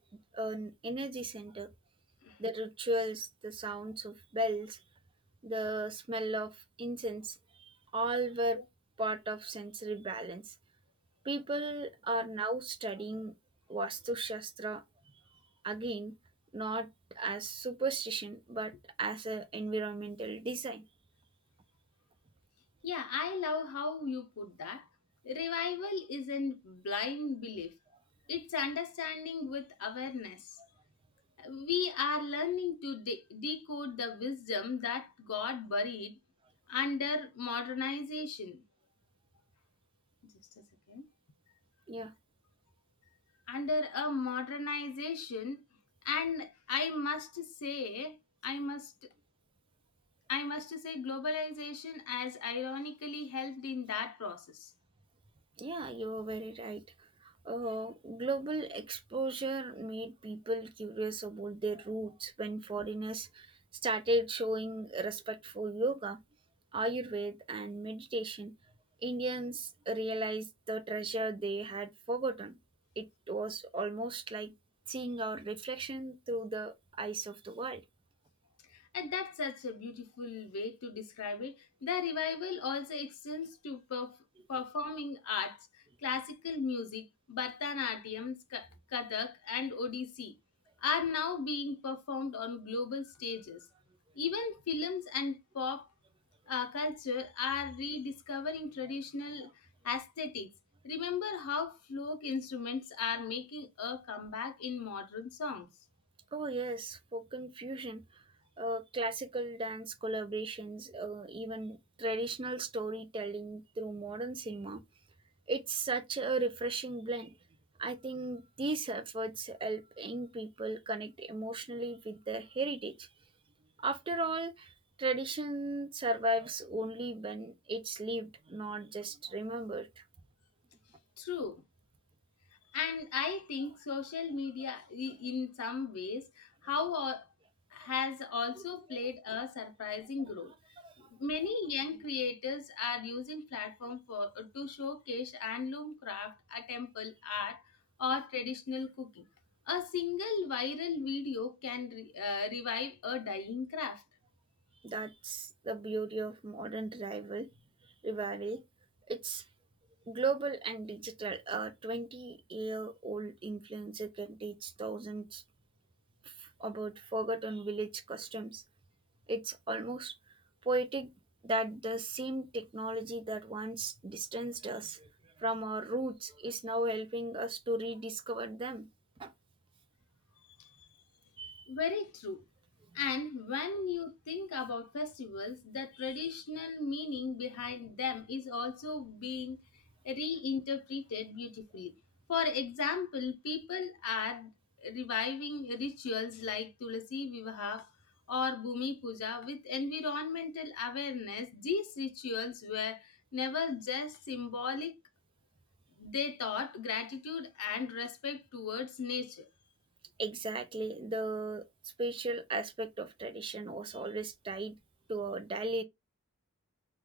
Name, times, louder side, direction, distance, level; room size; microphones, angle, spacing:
voice 1, 0.3-1.7 2.4-4.8 5.4-8.6 9.0-10.5 11.2-13.3 13.7-14.8 15.6-16.1 16.5-16.9 17.1-18.7 19.0-20.8 41.9-42.1 55.6-66.2 66.7-68.5 69.0-72.6 73.0-74.5 74.9-77.8 99.4-99.5 106.3-108.2 108.6-114.8 115.5-117.4 117.8-123.1 123.8-124.7 125.0-130.0 138.6-138.7 138.9-139.0 140.8-141.1 154.8-157.5 158.0-158.6 159.1-159.5 160.1-165.4 166.2-168.6 169.3-170.2 170.6-171.1 171.4-178.9 179.2-179.3 181.4-181.7 210.2-214.8 215.1-215.8, right 2 dB, 25° right, 0.3 m, -36 dB
voice 2, 22.8-24.9 25.2-27.7 28.3-30.5 31.4-36.1 36.7-38.6 40.9-41.1 43.5-45.6 46.0-48.2 48.4-48.9 50.3-54.7 78.7-84.2 84.5-85.7 86.0-90.4 90.8-93.6 94.2-95.8 96.5-99.5 99.8-100.5 100.8-105.7 131.2-131.6 132.7-137.3 137.7-140.5 141.0-147.6 148.0-149.2 149.7-154.0 180.6-180.9 181.7-182.4 182.9-189.6 190.0-191.9 192.3-194.5 194.8-197.9 198.3-205.0 206.0-209.5, left 5 dB, 90° left, 0.6 m, -36 dB
3.1 x 2.2 x 3.5 m
head